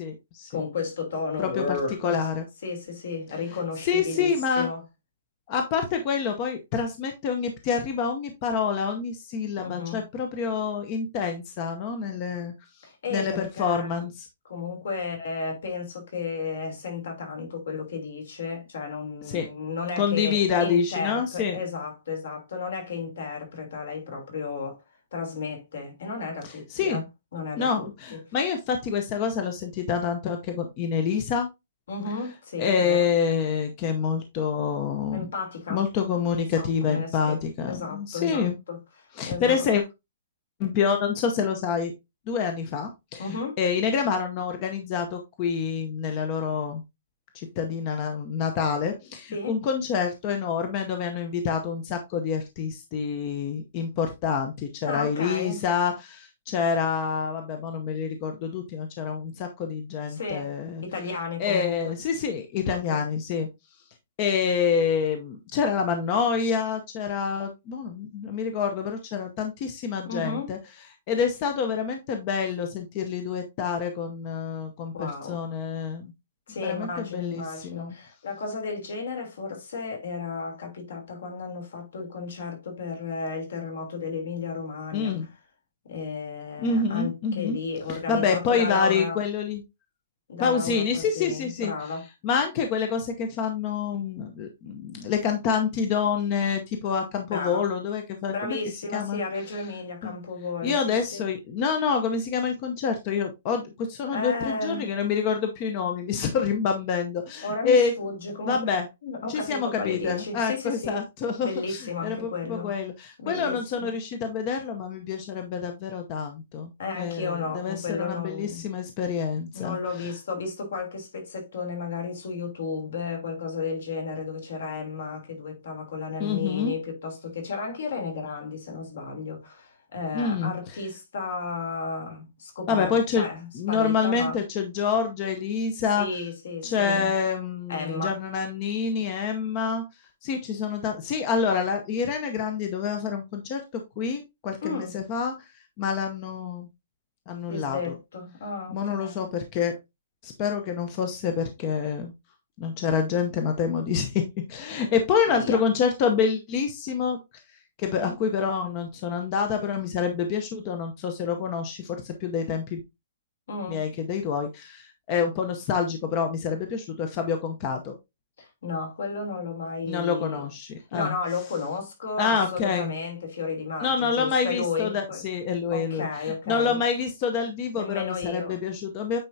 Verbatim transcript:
Sì, sì. Con questo tono Proprio particolare. sì, sì, sì, Sì, sì, ma riconoscibilissimo. a parte quello poi trasmette ogni ti arriva ogni parola, ogni sillaba, cioè Mh-mh. proprio intensa, no, nelle Eh, nelle perché performance. comunque eh, penso che senta tanto quello che dice, cioè Sì, non non è che che condivida dici, no? interp Sì. esatto, esatto, non è che interpreta, lei proprio trasmette e non è da tutti, Sì, eh, non è da no, tutti. ma io infatti questa cosa l'ho sentita tanto anche co in Elisa Mh-mh, sì, esatto. ehm, che è molto Empatica, molto non so comunicativa, come descri empatica. esatto, Sì. esatto, Per esa esempio, non so se lo sai, due anni fa, Mh-mh. ehm, i Negramaro hanno organizzato qui nella loro cittadina na natale, un Sì. concerto enorme dove hanno invitato un sacco di artisti importanti. C'era Ah, okay. Elisa, c'era vabbè mo non me li ricordo tutti, ma c'era un sacco di Sì, gente italiani ehm, comunque. sì, sì, Okay. italiani, sì. Ehm, c'era la Mannoia, c'era boh, non mi ricordo, però c'era tantissima Mh-mh. gente ed è stato veramente bello sentirli duettare con con Wow. persone Sì, veramente immagino, immagino. bellissimo. Una cosa del genere forse era capitata quando hanno fatto il concerto per il terremoto dell'Emilia Romagna. Mh. Ehm, Mh-mh, anche mh-mh. lì Vabbè, organizzato poi i da vari Laura quello lì da Laura Pausini, sì, sì, sì, Pausini, sì, brava. ma anche quelle cose che fanno, mhmm, le cantanti donne tipo a Brava. Campovolo, dov'è che fa com'è che si Bravissima, sì, chiama? a Reggio Emilia, a Campovolo, Io sì, adesso sì. i no, no, come si chiama il concerto? Io od que sono due o tre giorni che Eh non mi ricordo più i nomi, mi sto rimbambendo. Ora mi E sfugge, comunque vabbè, mhmm, ho ci siamo capito quale capite. dici. Sì, Ecco, sì, sì, esatto. bellissimo Era anche proprio quello, quello. Quello non sono bellissimo. riuscita a vederlo, ma mi piacerebbe davvero tanto. Eh, anch'io Ehm, no, deve essere quello una non bellissima esperienza. non l'ho visto. Ho visto qualche spezzettone magari su YouTube, qualcosa del genere, dove c'era Emma che duettava con la Nannini, Mh-mh. piuttosto che c'era anche Irene Grandi, se non sbaglio. Ehm, Mh. artista Vabbè, poi scoper c'è cioè sparita, normalmente ma c'è Giorgia, Elisa, Sì, sì, sì. c'è, mhmm, Emma. Gianna Nannini, Emma. Sì, ci sono ta sì, allora la Irene Grandi doveva fare un concerto qui qualche Mh. mese fa, ma l'hanno annullato. Disdetto. Ah, Mo' non lo okay. so perché, spero che non fosse perché non c'era gente, ma temo di sì. E poi un altro Ahia. concerto bellissimo che p a Mh-mh. cui però non sono andata, però mi sarebbe piaciuto, non so se lo conosci, forse più dei tempi Mh. miei che dei tuoi, è un po' nostalgico, però mi sarebbe piaciuto, è Fabio Concato. No, quello non l'ho Non lo mai conosci, no, eh. no, lo conosco Ah, okay. assolutamente, Fiori di No, maggio, non l'ho mai giusto? È visto lui? da Poi sì, è lui, è lui. okay, Non l'ho okay. mai visto dal vivo, però mi Nemmeno sarebbe io. piaciuto. Mi è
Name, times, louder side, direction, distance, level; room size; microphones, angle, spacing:
voice 1, 0.0-0.5 1.4-1.8 2.0-2.4 3.8-4.7 5.5-12.5 13.1-14.1 19.3-19.5 20.0-21.6 26.4-27.0 27.6-31.5 32.6-35.3 35.7-38.6 39.2-39.8 40.6-41.9 42.3-46.8 47.3-60.8 61.4-63.5 64.2-70.6 71.1-76.1 76.6-77.9 84.9-85.3 86.6-87.6 87.9-89.6 90.4-92.0 92.2-98.6 98.9-99.2 100.0-100.2 100.6-107.9 108.4-108.9 109.3-120.1 126.2-126.8 130.1-130.5 132.7-133.3 133.5-136.1 136.6-139.8 140.2-145.3 145.8-146.7 147.3-147.8 148.7-149.7 150.2-152.1 152.6-154.2 154.5-157.2 157.8-162.8 163.7-167.9 169.9-171.1 172.2-172.9 173.8-179.2, left 6 dB, 25° left, 0.7 m, -27 dB
voice 2, 0.5-2.3 2.6-4.8 9.6-10.0 12.8-14.0 14.4-24.8 25.1-27.0 27.3-28.2 31.9-33.1 35.1-35.8 36.3-39.6 43.2-43.6 49.3-49.6 54.8-55.6 60.1-60.5 60.8-61.9 62.7-63.0 70.0-70.5 74.9-75.4 76.5-85.3 85.9-89.2 90.3-92.1 97.3-97.6 98.3-101.2 104.1-104.9 107.4-108.7 109.0-111.0 111.4-112.7 113.2-113.9 116.8-118.7 119.5-134.4 136.0-137.1 137.7-138.2 144.6-144.9 147.5-149.2 155.2-155.6 157.9-158.2 163.5-163.8 168.4-170.4 170.9-175.2 175.7-176.8 177.7-178.6, left 4 dB, 65° left, 3.1 m, -33 dB
8.8 x 4.5 x 2.7 m
hypercardioid pair, 180°, 0 cm